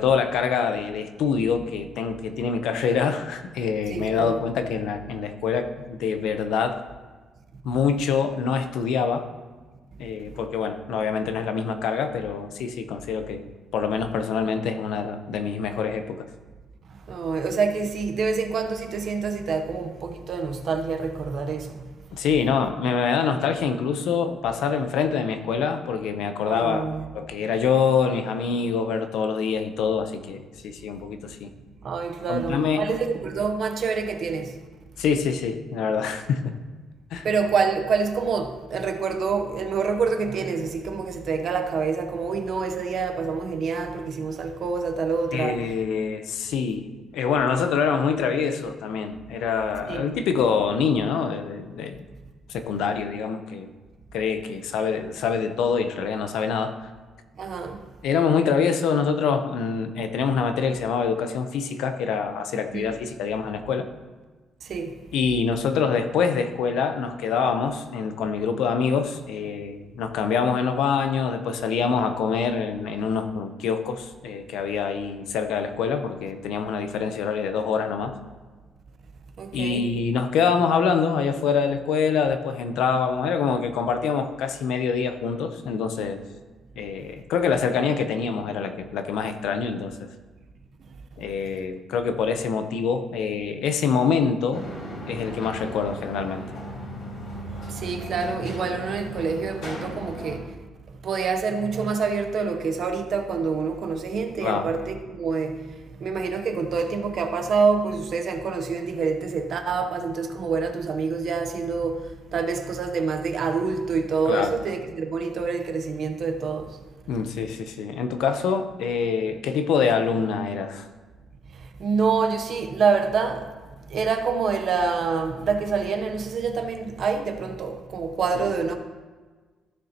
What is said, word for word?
toda la carga de, de estudio que, ten, que tiene mi carrera, eh, sí. me he dado cuenta que en la, en la escuela de verdad mucho no estudiaba, eh, porque bueno, no, obviamente no es la misma carga, pero sí, sí, considero que por lo menos personalmente es una de mis mejores épocas. No, o sea que sí, de vez en cuando sí te sientas y te da como un poquito de nostalgia recordar eso. Sí, no, me, me da nostalgia incluso pasar enfrente de mi escuela porque me acordaba mm. lo que era yo, mis amigos, ver todos los días y todo, así que sí, sí, un poquito sí. Ay, claro. Contame... ¿Cuál es el recuerdo más chévere que tienes? Sí, sí, sí, la verdad. Pero ¿cuál, cuál es como el recuerdo, el mejor recuerdo que tienes? Así como que se te venga a la cabeza, como, uy, no, ese día la pasamos genial porque hicimos tal cosa, tal otra. Eh, sí, eh, bueno, nosotros éramos muy traviesos también, era sí. el típico niño, ¿no? De, de, de secundario, digamos, que cree que sabe, sabe de todo y en realidad no sabe nada. Ajá. Éramos muy traviesos, nosotros eh, teníamos una materia que se llamaba educación física, que era hacer actividad física, digamos, en la escuela. Sí. Y nosotros después de escuela nos quedábamos en, con mi grupo de amigos, eh, nos cambiábamos en los baños, después salíamos a comer en, en unos kioscos eh, que había ahí cerca de la escuela porque teníamos una diferencia horaria de dos horas nomás. Okay. Y nos quedábamos hablando allá afuera de la escuela, después entrábamos, era como que compartíamos casi medio día juntos, entonces eh, creo que la cercanía que teníamos era la que, la que más extraño, entonces... Eh, creo que por ese motivo, eh, ese momento es el que más recuerdo generalmente. Sí, claro, igual uno en el colegio de pronto como que podía ser mucho más abierto de lo que es ahorita cuando uno conoce gente, claro. Y aparte como de, me imagino que con todo el tiempo que ha pasado, pues ustedes se han conocido en diferentes etapas, entonces como ver a tus amigos ya haciendo tal vez cosas de más de adulto y todo, claro. Eso tiene que ser bonito ver el crecimiento de todos. Sí, sí, sí. En tu caso, eh, ¿qué tipo de alumna eras? No, yo sí, la verdad, era como de la, la que salía en el, no sé si ella también hay, de pronto, como cuadro de honor.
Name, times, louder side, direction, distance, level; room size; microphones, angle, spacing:
voice 1, 0.0-6.8 7.6-9.2 10.0-16.2 22.1-26.8 27.1-31.5 32.3-32.9 35.0-36.5 37.1-37.2 45.3-46.9 47.1-52.0 52.5-53.7 54.1-56.7 58.0-63.8 65.1-78.1 79.5-86.2 86.8-89.9 91.2-94.6 95.1-96.4 104.4-104.7 114.3-114.5 117.1-120.9 128.3-128.5, left 6 dB, 80° left, 0.7 m, -25 dB
voice 2, 3.9-4.4 10.3-10.4 16.9-21.9 26.5-27.2 31.8-34.6 37.2-45.6 49.9-50.1 57.4-57.9 62.7-63.0 64.6-65.0 79.4-79.9 97.7-100.5 101.0-116.8 121.5-123.5 123.9-128.7, right 5 dB, 45° right, 0.8 m, -26 dB
sound 1, 94.5-100.4, right 1 dB, 60° left, 2.9 m, -36 dB
15.0 x 6.6 x 2.9 m
cardioid pair, 175°, 0 cm